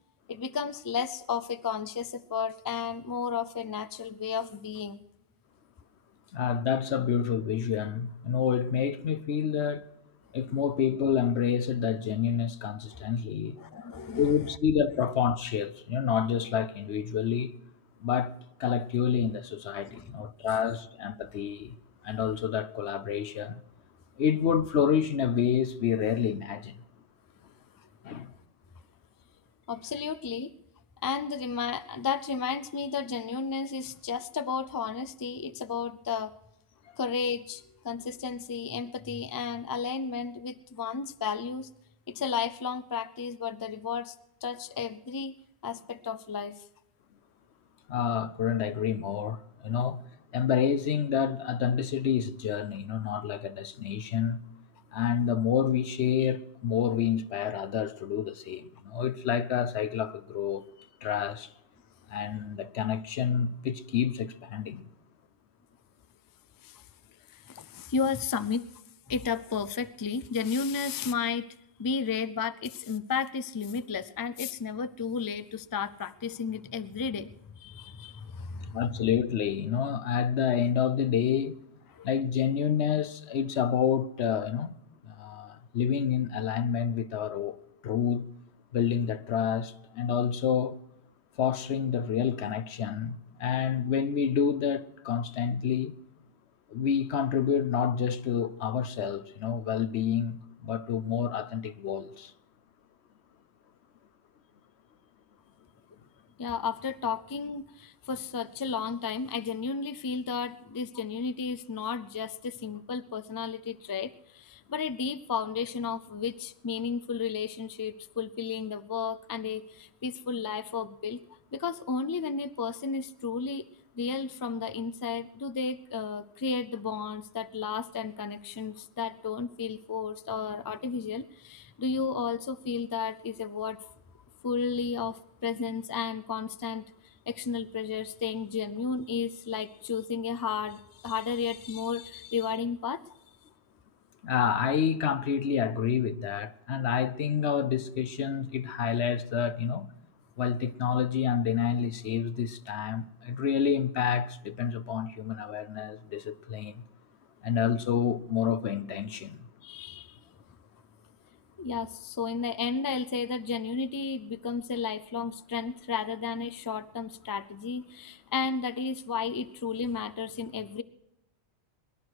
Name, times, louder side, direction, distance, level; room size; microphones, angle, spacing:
voice 1, 0.3-5.0 12.9-13.1 13.6-14.4 19.9-20.3 29.7-30.5 31.0-36.3 37.0-41.7 42.1-44.1 44.4-45.3 45.6-46.6 66.6-66.8 67.3-68.6 69.1-71.5 71.8-77.3 77.6-78.8 81.9-82.1 106.4-121.2 121.5-123.6 124.0-133.8 134.4-136.9 137.3-143.0 159.6-160.2 161.6-170.8, left 6 dB, 35° left, 0.3 m, -33 dB
voice 2, 6.3-9.9 10.3-13.6 14.1-17.5 18.0-21.7 22.0-23.6 24.2-26.8 28.0-28.3 47.9-50.0 50.3-54.4 54.9-60.7 61.0-61.5 62.1-64.9 78.6-81.6 82.0-84.8 85.0-88.3 88.7-90.8 91.4-95.9 96.7-102.3 144.2-149.9 150.4-156.8 157.4-159.4, left 8 dB, 75° left, 1.0 m, -28 dB
22.5 x 11.5 x 4.7 m
omnidirectional pair, 1.1 m